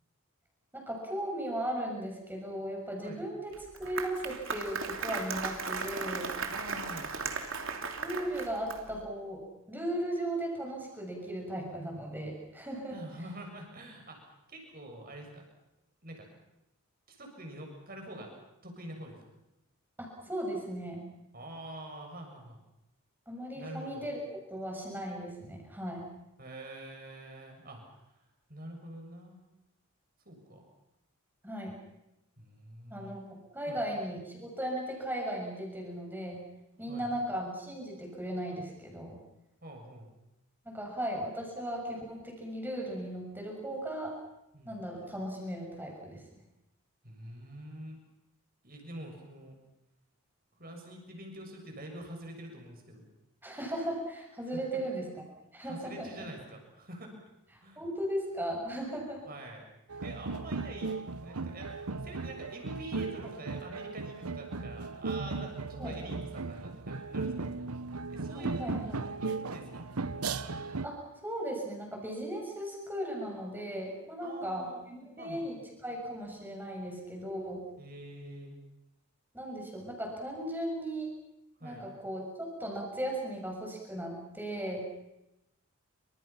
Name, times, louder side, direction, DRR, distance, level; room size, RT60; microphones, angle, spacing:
voice 1, 0.7-3.5 3.8-6.3 8.0-13.0 20.0-21.0 23.3-24.2 24.5-26.1 31.4-31.8 32.9-36.4 36.8-39.2 40.6-44.2 44.6-46.2 53.4-55.1 55.5-56.3 57.8-59.2 65.7-66.0 68.3-69.0 70.8-77.7 79.3-81.2 81.6-84.8, right 1 dB, 10° right, 0 dB, 7.0 m, -37 dB
Applause, 3.5-9.0, right 4 dB, 65° right, 3.0 m, -36 dB
voice 2, 6.5-7.1 12.9-15.4 16.0-16.3 17.1-18.4 18.6-19.2 21.3-22.6 23.6-24.1 26.4-28.2 28.5-29.4 30.3-30.6 32.4-33.2 33.7-33.8 36.9-37.2 39.6-40.1 44.5-44.8 47.0-48.0 48.6-49.6 50.6-53.1 54.5-54.8 55.6-57.1 57.6-57.8 59.3-59.6 60.0-67.7 68.1-68.7 69.2-69.9 74.2-75.4 77.8-78.6 81.6-81.9, right 1 dB, 40° right, 2 dB, 7.1 m, -46 dB
sound 1, 59.9-70.9, right 3 dB, 85° right, 1.1 m, -37 dB
29.5 x 26.5 x 5.9 m, 0.88 s
head